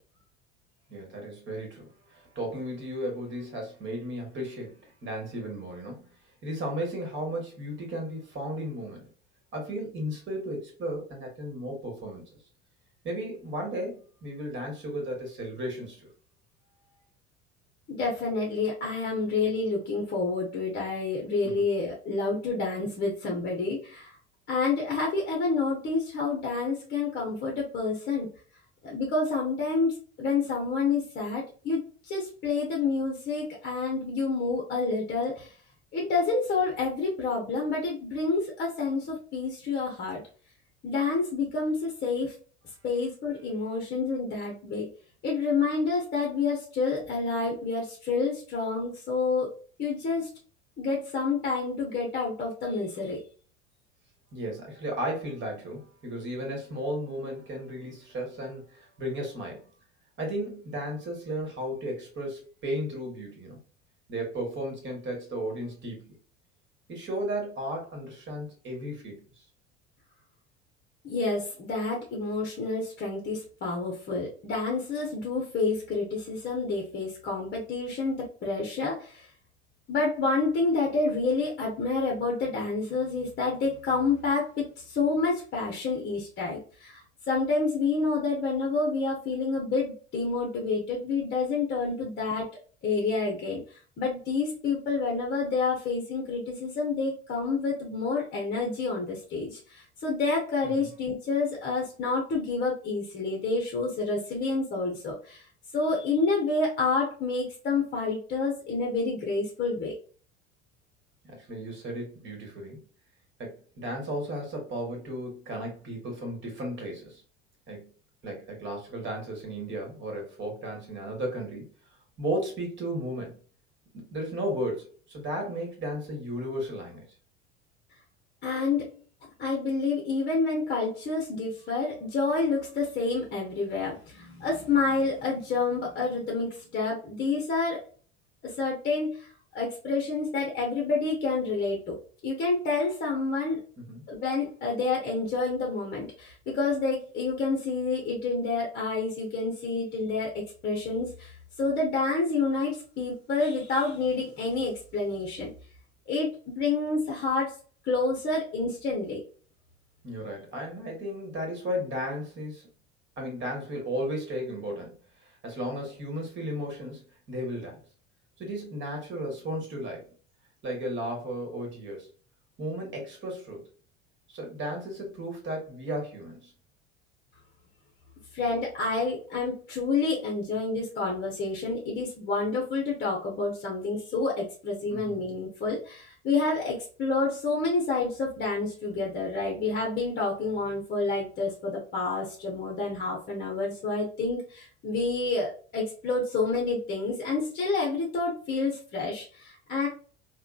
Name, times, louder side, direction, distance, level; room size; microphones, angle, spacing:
voice 1, 0.9-6.1 6.4-9.1 9.5-12.2 13.0-16.1 21.4-21.6 54.3-59.6 60.2-63.6 64.1-66.1 66.9-69.2 100.8-100.9 111.2-112.8 113.4-117.2 117.7-117.9 118.2-121.7 122.2-123.4 123.9-127.0 143.9-144.0 160.0-162.6 163.2-167.0 167.3-167.8 168.4-170.1 170.6-172.1 172.6-173.6 174.3-176.5 184.9-185.2, equal, 35° right, 1.4 m, -34 dB
voice 2, 17.9-24.2 24.5-28.3 28.8-35.5 35.9-40.2 40.8-42.3 42.8-44.9 45.2-50.3 50.8-53.2 71.0-79.3 79.9-92.5 92.8-93.6 94.0-105.4 105.7-109.9 128.4-128.9 129.4-137.8 138.4-141.9 142.2-143.6 144.1-155.5 156.1-157.5 157.9-159.2 178.3-199.9, left 3 dB, 30° left, 0.8 m, -29 dB
3.5 x 2.2 x 2.2 m
figure-of-eight pair, 70°, 34 cm